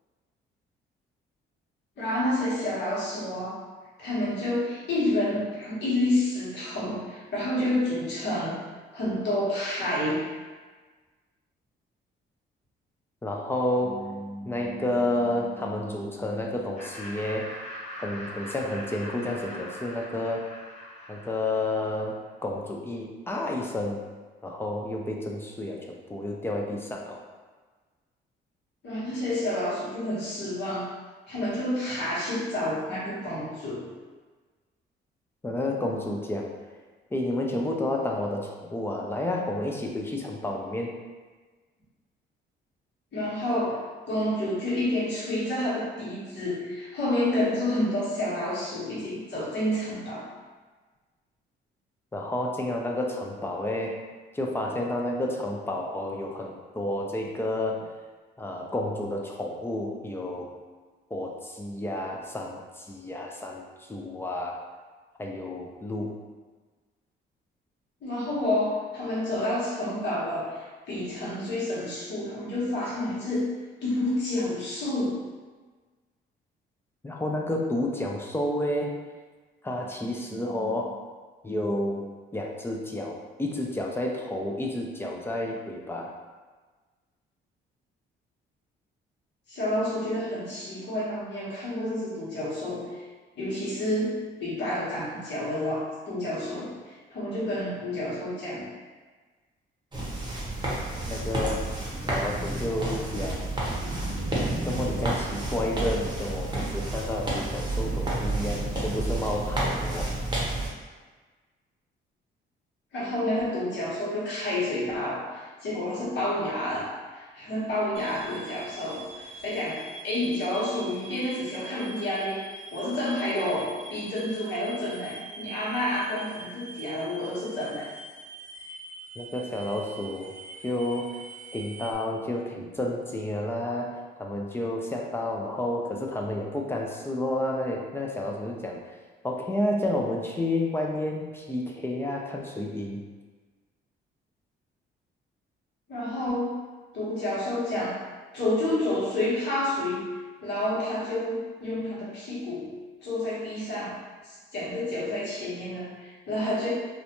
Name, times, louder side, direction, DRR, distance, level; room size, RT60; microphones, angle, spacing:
voice 1, 2.0-3.6 4.0-8.6 8.9-10.2 28.8-30.9 31.3-33.9 43.1-43.8 44.1-50.3 68.0-73.5 73.8-75.2 89.5-93.0 93.4-98.7 112.9-122.4 122.7-127.9 145.9-146.6 146.9-147.9 148.3-150.0 150.4-152.7 153.0-153.9 154.2-156.7, left 1 dB, 60° left, -8 dB, 1.1 m, -29 dB
voice 2, 13.2-17.6 18.0-20.5 21.1-24.0 24.4-27.2 35.4-36.5 37.1-41.0 52.1-54.0 54.3-57.9 58.4-60.5 61.1-64.6 65.2-66.1 77.0-79.0 79.6-81.0 81.4-86.1 101.1-101.7 102.0-103.5 104.6-110.1 129.2-130.4 130.6-131.3 131.5-138.8 139.2-143.0, left 1 dB, 10° left, 0 dB, 0.4 m, -30 dB
Laughter, 16.8-22.1, equal, 35° left, 0.9 m, -41 dB
sound 1, 99.9-110.7, right 2 dB, 20° right, 0.8 m, -30 dB
sound 2, 117.9-131.9, right 2 dB, 85° right, 0.6 m, -44 dB
2.4 x 2.2 x 2.8 m, 1.4 s
cardioid pair, 90°, 20 cm